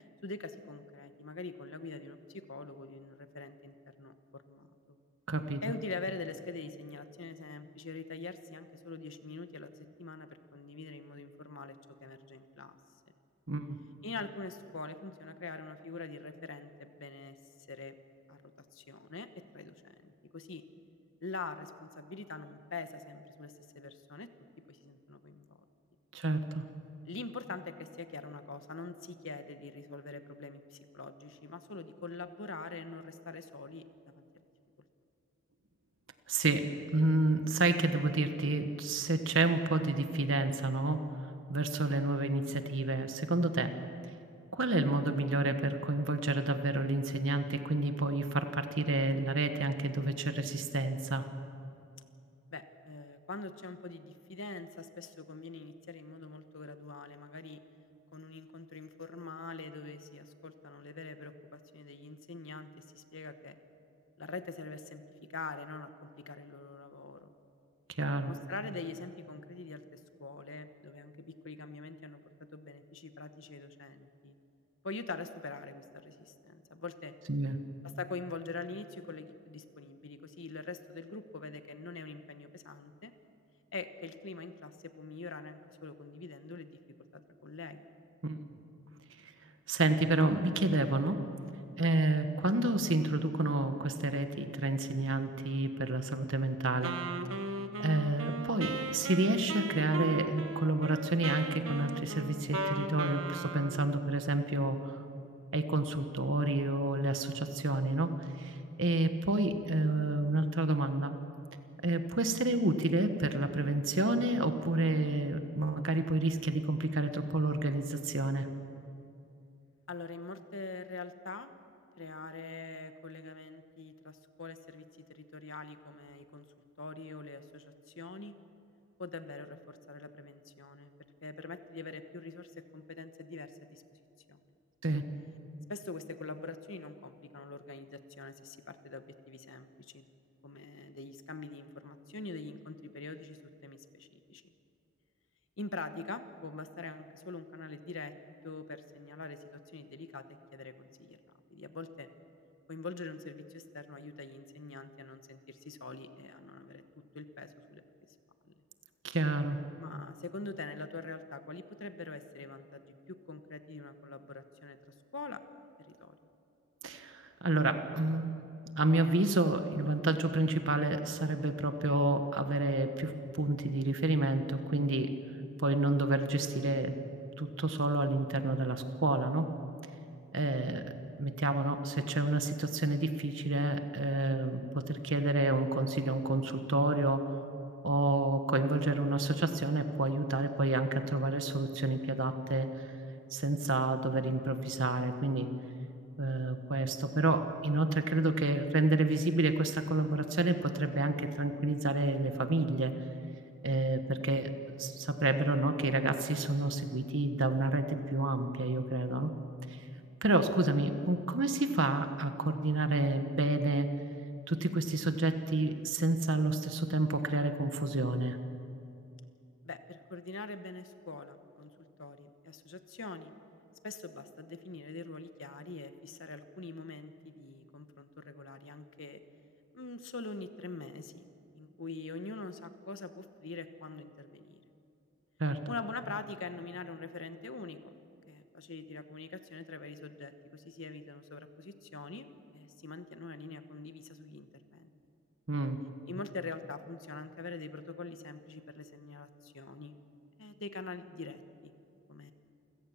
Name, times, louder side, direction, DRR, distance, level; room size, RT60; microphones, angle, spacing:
voice 1, 0.2-5.0 5.6-12.8 14.0-17.4 17.7-17.9 18.3-18.4 18.7-19.3 19.5-20.6 21.2-24.3 24.7-25.6 27.1-33.9 34.1-34.3 52.5-57.6 58.1-63.6 64.2-67.3 68.3-74.4 74.8-77.1 77.8-83.1 83.7-86.8 87.1-87.8 119.9-121.5 122.0-126.5 126.8-128.4 129.0-130.9 131.2-133.8 134.3-134.5 135.7-140.1 140.4-144.4 145.6-148.1 148.4-150.2 150.5-151.2 151.5-152.1 152.7-157.8 159.8-164.8 165.1-165.4 165.8-166.2 219.6-223.3 223.8-229.2 229.7-231.3 231.6-234.6 235.7-237.9 238.3-244.9 246.1-249.9 250.4-251.7 252.1-252.3, left 3 dB, 75° left, 10 dB, 1.1 m, -44 dB
voice 2, 5.3-5.6 13.5-13.8 26.1-26.6 36.3-36.7 36.9-41.0 41.5-43.7 44.5-51.2 68.0-68.3 77.3-77.6 88.2-88.4 89.7-91.2 91.8-97.0 97.8-105.0 105.5-111.1 111.8-118.5 134.8-135.0 159.0-159.6 166.8-168.4 168.8-175.1 175.6-176.9 177.4-179.5 180.3-180.9 181.2-187.3 187.8-192.7 193.3-195.5 196.2-202.9 203.6-204.5 204.8-209.3 210.2-213.9 214.5-218.4 235.4-235.6 245.5-245.8, right 2 dB, 70° right, 8 dB, 1.4 m, -30 dB
Wind instrument woodwind instrument, 96.8-104.0, right 3 dB, 90° right, 1.2 m, -37 dB
28.0 x 16.5 x 7.1 m, 2.6 s
head